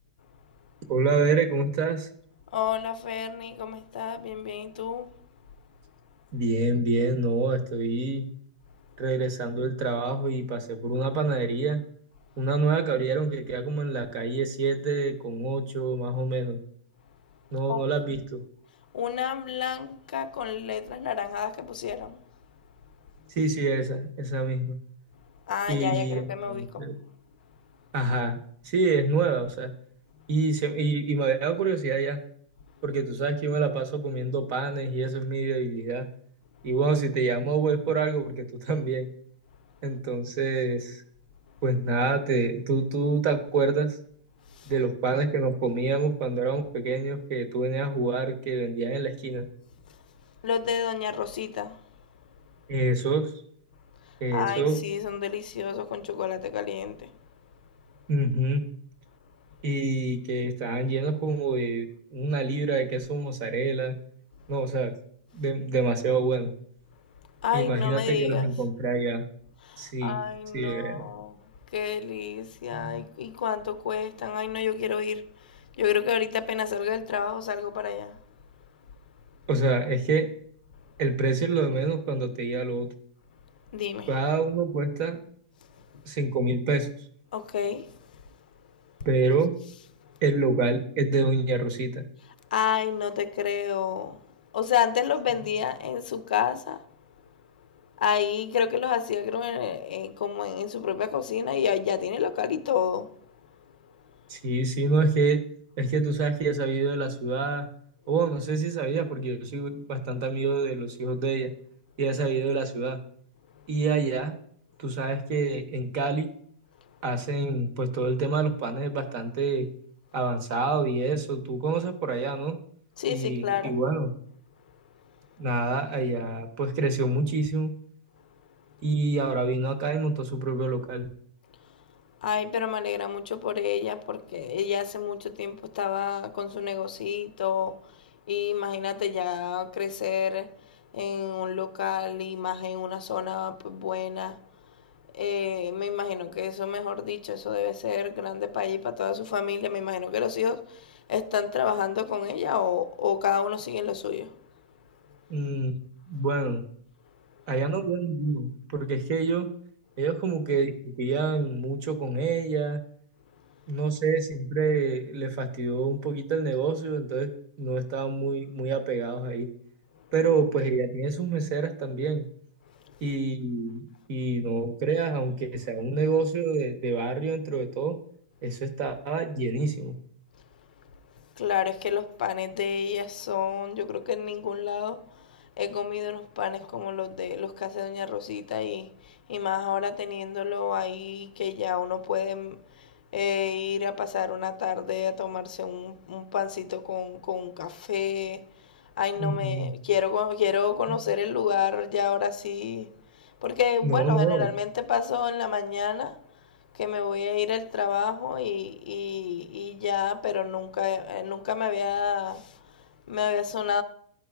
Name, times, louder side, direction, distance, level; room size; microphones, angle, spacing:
voice 1, 0.9-2.1 6.3-8.3 9.0-11.8 12.4-16.6 17.5-18.4 23.4-24.8 25.7-27.0 27.9-28.4 28.6-29.7 30.3-32.2 32.8-36.1 36.6-39.1 39.8-41.0 41.6-44.0 44.7-49.5 52.7-53.3 54.2-54.8 58.1-58.7 59.6-64.0 64.5-64.9 65.3-66.5 67.5-69.3 69.8-70.2 70.5-71.1 72.7-72.9 79.5-80.3 81.0-82.9 84.1-85.2 86.1-86.9 89.0-89.5 90.2-92.0 104.3-105.4 105.8-107.7 108.1-111.5 112.0-113.0 113.7-114.4 114.8-116.3 117.0-119.7 120.1-122.6 123.1-124.1 125.4-127.7 128.8-131.1 155.3-155.8 156.1-156.6 157.5-159.5 160.0-162.8 163.7-167.3 167.6-169.5 170.1-172.3 173.0-178.0 178.4-179.9 199.2-199.7 200.9-201.0 203.8-204.5, right 3 dB, 35° right, 0.8 m, -27 dB
voice 2, 2.5-5.1 17.7-17.8 18.9-22.2 25.5-26.8 44.5-44.7 49.9-50.0 50.4-51.8 54.1-57.1 67.4-68.5 69.6-78.2 83.7-84.1 87.3-87.9 92.5-94.2 94.5-96.8 98.0-103.1 123.0-123.7 132.2-144.4 145.1-154.3 172.8-173.0 181.4-202.9 203.2-206.2 206.7-213.8, left 8 dB, 85° left, 0.5 m, -29 dB
11.5 x 4.4 x 2.3 m
supercardioid pair, 170°, 5 cm